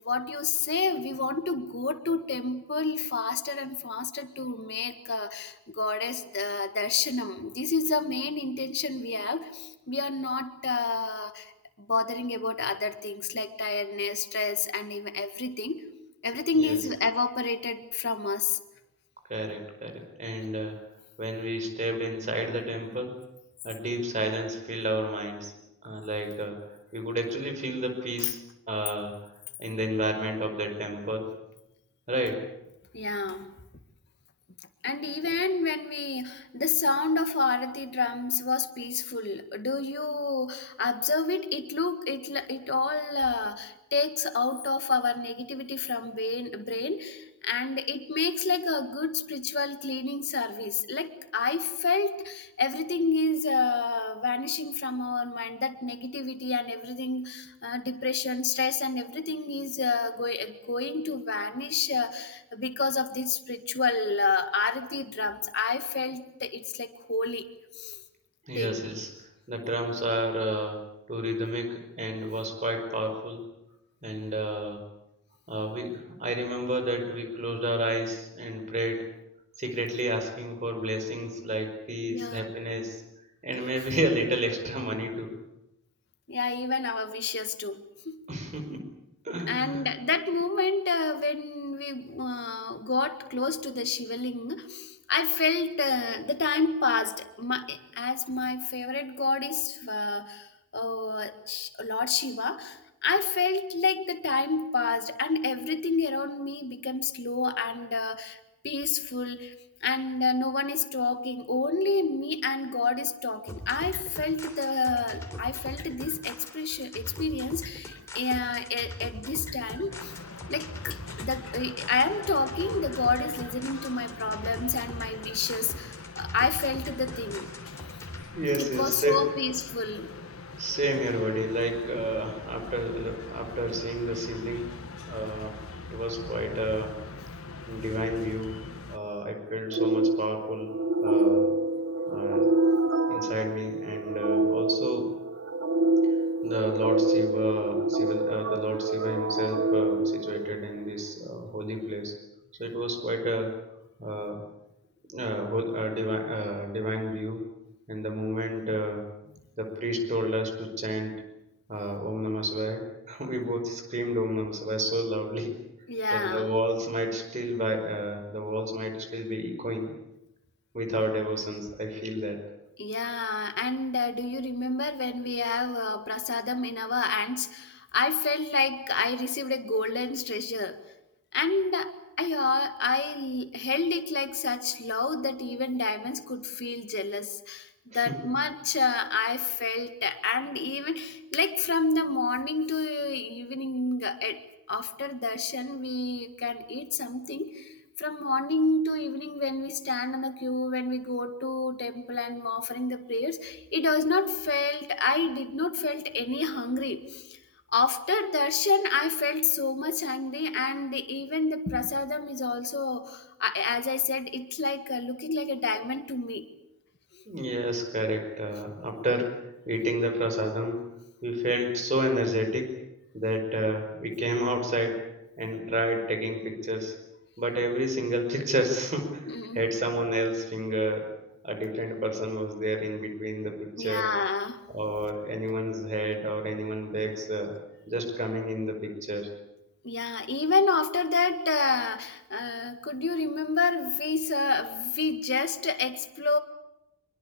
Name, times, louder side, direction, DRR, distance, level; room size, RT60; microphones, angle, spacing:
voice 1, 0.0-11.5 11.9-15.8 16.2-18.6 28.2-28.3 32.9-33.5 34.8-67.5 67.8-68.0 68.6-68.8 82.1-82.5 86.3-88.2 89.5-100.5 100.7-108.4 108.6-109.5 109.8-120.1 120.5-120.9 121.2-127.5 128.6-130.1 165.9-166.5 172.8-180.8 181.3-181.9 182.2-187.7 187.9-194.4 194.7-197.7 198.0-207.4 207.7-216.5 229.3-229.6 233.8-234.6 239.8-246.4, left 4 dB, 50° left, 8 dB, 1.8 m, -29 dB
voice 2, 19.3-20.8 21.2-23.2 23.6-25.5 25.8-28.4 28.7-29.3 29.6-31.3 32.1-32.4 68.4-73.4 74.0-74.8 75.5-79.1 79.6-83.0 83.4-85.3 88.3-88.9 89.2-89.9 128.3-129.4 130.6-134.7 135.0-135.6 135.9-137.0 137.7-138.5 138.9-140.7 141.0-141.5 142.1-142.4 143.1-145.1 146.1-152.1 152.6-153.6 154.0-154.4 155.1-157.4 157.9-159.1 159.6-161.2 161.7-165.6 166.1-169.9 170.7-172.4 187.9-188.2 217.2-220.8 221.2-222.7 223.1-225.0 225.4-226.9 227.4-231.1 231.4-234.1 234.7-237.5 237.9-239.3, equal, 30° right, 6 dB, 5.0 m, -30 dB
sound 1, 113.5-128.2, left 1 dB, 15° left, 3.5 m, -42 dB
sound 2, 119.9-139.0, left 3 dB, 75° left, 1.4 m, -42 dB
sound 3, 139.7-151.0, right 2 dB, 55° right, 0.9 m, -26 dB
24.5 x 22.5 x 8.5 m, 0.85 s
head